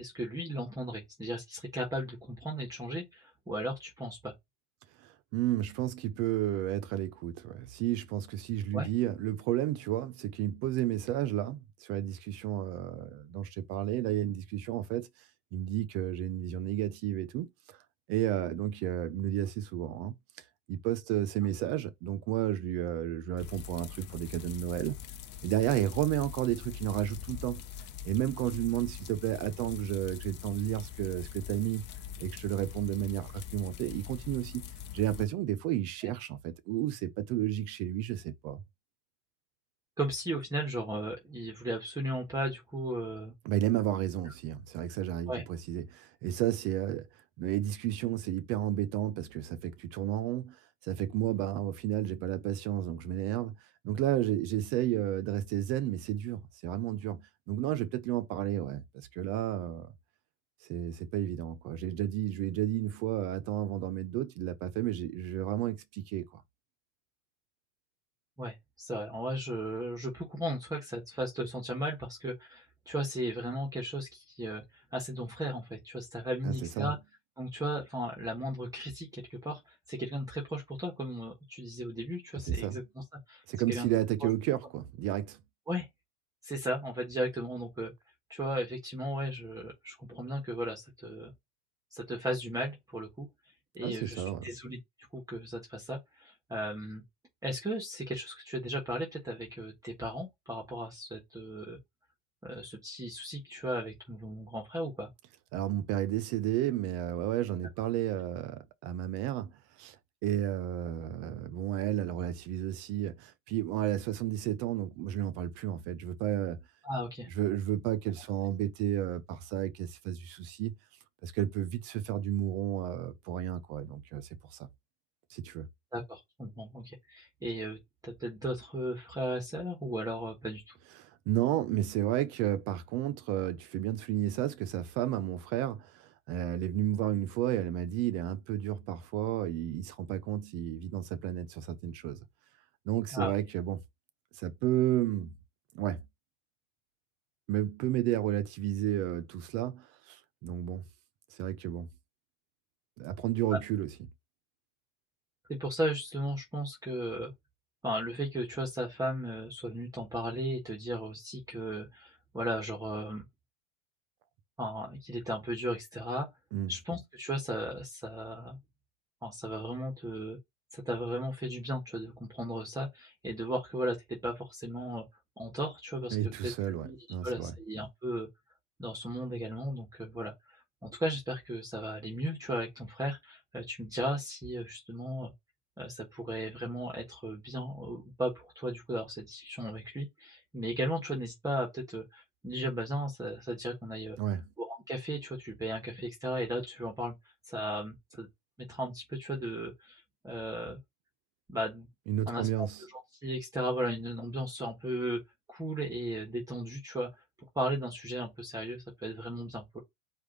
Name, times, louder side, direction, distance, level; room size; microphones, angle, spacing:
voice 1, 0.0-4.3 8.7-8.9 36.0-36.1 40.0-43.3 45.3-45.4 68.4-77.0 77.4-83.9 84.2-84.3 85.7-85.9 86.4-87.9 88.3-91.3 91.9-93.3 93.7-94.8 95.1-97.0 97.4-101.8 102.4-105.1 116.8-117.3 125.9-130.7 143.1-143.3 153.5-153.6 155.5-157.3 157.8-163.3 164.6-166.3 166.7-168.6 169.2-170.4 170.7-175.0 175.4-177.0 177.2-178.3 178.8-185.3 185.8-194.2 194.6-197.2 197.5-198.3 198.6-200.8 201.5-201.9 202.3-202.7 202.9-205.2 205.5-207.1 207.5-209.8, right 1 dB, 10° right, 1.4 m, -36 dB
voice 2, 5.3-15.1 15.5-17.5 18.1-20.2 20.7-25.0 25.4-27.6 28.0-31.8 32.2-34.7 34.9-38.6 43.4-47.0 47.4-50.5 50.9-53.5 53.8-59.9 60.7-66.4 76.4-76.9 82.5-82.8 83.5-85.4 93.8-94.5 105.5-109.5 109.8-109.9 110.2-116.6 117.4-120.7 121.2-124.3 124.6-124.7 125.3-125.7 131.0-142.2 142.9-143.8 144.4-145.3 145.7-146.0 147.5-150.2 150.4-150.8 151.4-151.9 153.0-153.9 166.5-166.7 176.1-177.5 194.2-194.5 202.1-202.7, right 12 dB, 45° right, 0.8 m, -32 dB
sound 1, 23.4-35.3, left 9 dB, 30° left, 0.6 m, -43 dB
4.8 x 2.6 x 3.8 m
hypercardioid pair, 125°, 34 cm